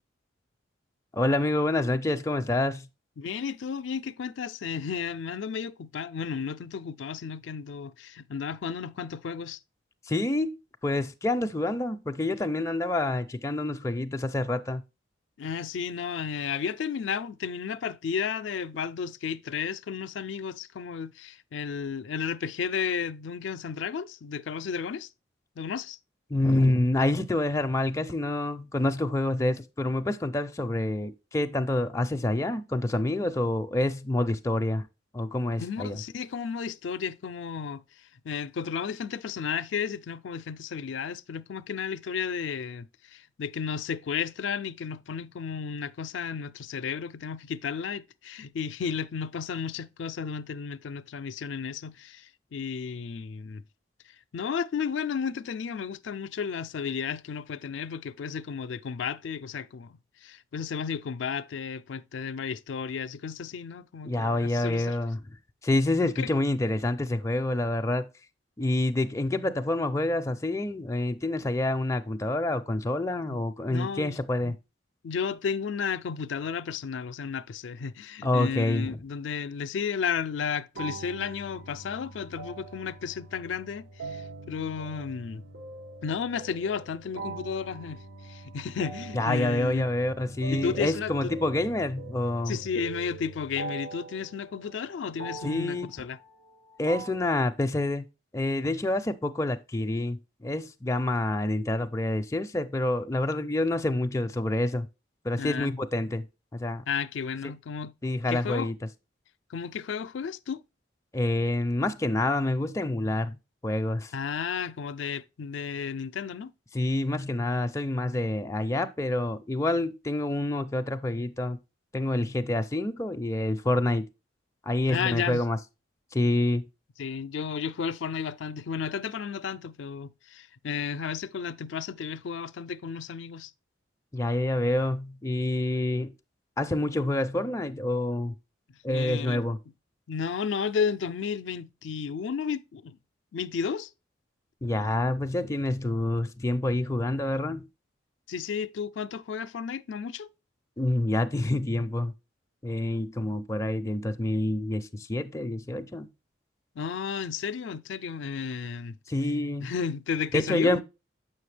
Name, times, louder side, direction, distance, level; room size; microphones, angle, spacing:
voice 1, 1.1-2.9 10.1-10.6 10.8-14.8 26.3-34.9 35.1-36.0 64.0-65.2 65.6-68.1 68.6-74.5 78.2-79.0 89.1-92.6 95.4-95.9 96.8-98.0 98.3-104.9 105.2-106.3 106.5-106.8 107.4-107.5 108.0-108.7 111.1-113.4 113.6-114.1 116.7-121.6 121.9-124.1 124.7-125.6 126.1-126.7 134.1-136.1 136.6-138.3 138.8-139.6 144.6-147.7 150.8-152.1 152.6-156.1 159.1-159.7 160.3-160.8, left 1 dB, 15° left, 0.4 m, -27 dB
voice 2, 3.2-9.6 15.4-25.1 25.6-26.0 35.6-37.8 38.2-53.6 54.3-65.0 66.2-66.3 73.3-73.4 73.7-74.6 75.0-85.4 86.0-89.9 90.5-91.3 92.5-96.2 105.4-105.7 106.9-107.9 108.3-108.7 109.5-110.6 114.1-116.5 124.9-125.4 127.0-133.5 138.9-139.4 140.1-143.0 143.3-143.9 148.3-150.3 156.8-159.0 159.6-160.8, left 6 dB, 85° left, 0.4 m, -33 dB
sound 1, 80.7-97.4, right 3 dB, 85° right, 1.1 m, -42 dB
7.5 x 5.7 x 3.2 m
head